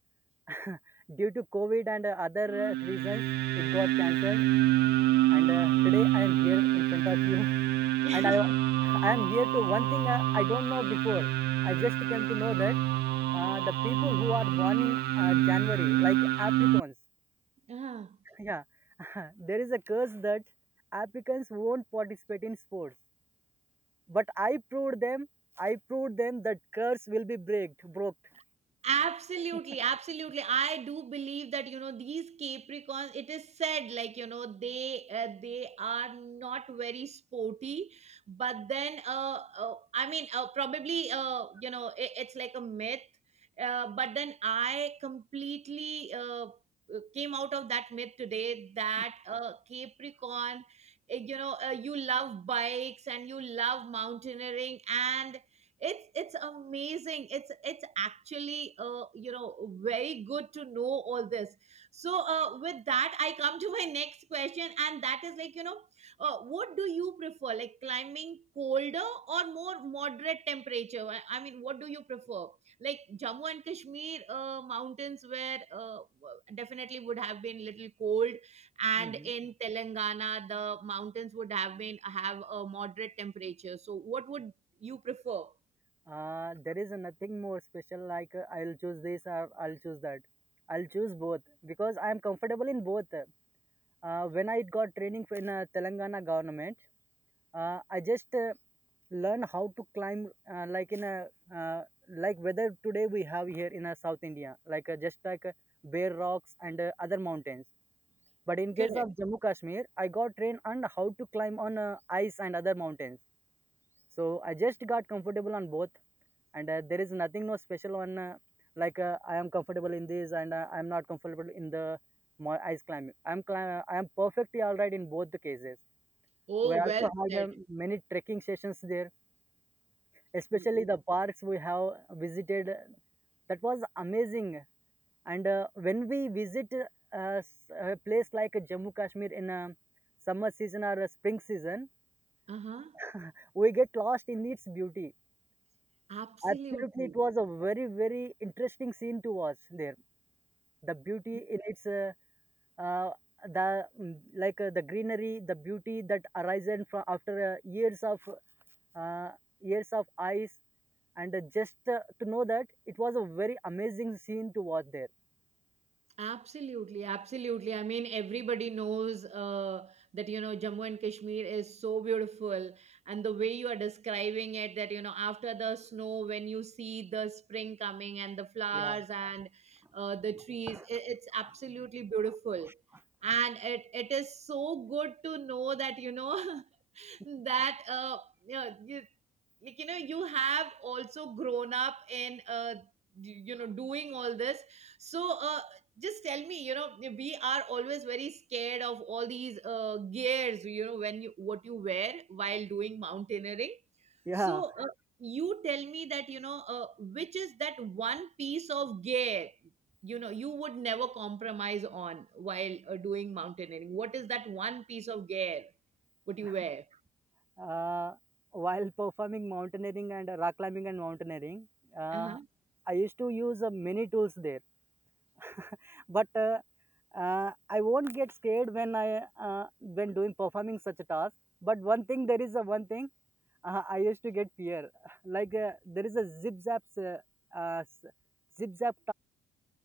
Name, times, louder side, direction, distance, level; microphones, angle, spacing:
voice 1, 0.5-0.8 1.1-3.2 3.6-4.4 5.3-7.5 8.1-8.5 8.8-11.3 11.6-12.8 13.3-16.9 18.3-18.6 19.0-20.4 20.9-22.9 24.1-25.3 25.6-28.1 79.0-79.1 86.1-90.2 90.7-93.3 94.0-96.7 97.5-98.5 99.1-105.5 105.8-107.6 108.5-113.2 114.2-115.9 116.5-118.4 118.8-122.0 122.4-125.8 126.6-129.1 130.3-132.9 133.5-134.6 135.3-137.4 137.7-139.7 140.3-141.9 142.9-145.1 146.4-150.0 150.8-152.1 152.8-153.2 153.4-158.4 158.9-160.5 161.2-165.1 178.7-179.0 180.7-180.9 204.3-204.6 216.4-216.5 217.6-218.2 218.5-221.7 221.9-222.4 222.9-224.6 225.4-226.6 227.1-231.3 231.6-233.1 233.6-237.2 237.5-237.8 238.6-239.1, right 2 dB, 15° right, 1.8 m, -33 dB
sound 1, 2.5-16.8, right 17 dB, 75° right, 0.7 m, -27 dB
voice 2, 8.0-8.4 17.7-18.2 28.8-43.1 43.6-46.6 46.9-55.4 55.8-84.5 84.8-85.5 108.8-109.0 126.5-127.5 130.5-130.9 142.5-142.9 146.1-147.1 166.2-182.8 183.2-186.6 187.0-189.1 189.6-192.9 193.2-203.8 204.4-204.9 205.2-209.5 210.0-215.7 216.3-216.8 222.1-222.5, right 7 dB, 40° right, 3.1 m, -35 dB
cardioid pair, 110°, 17 cm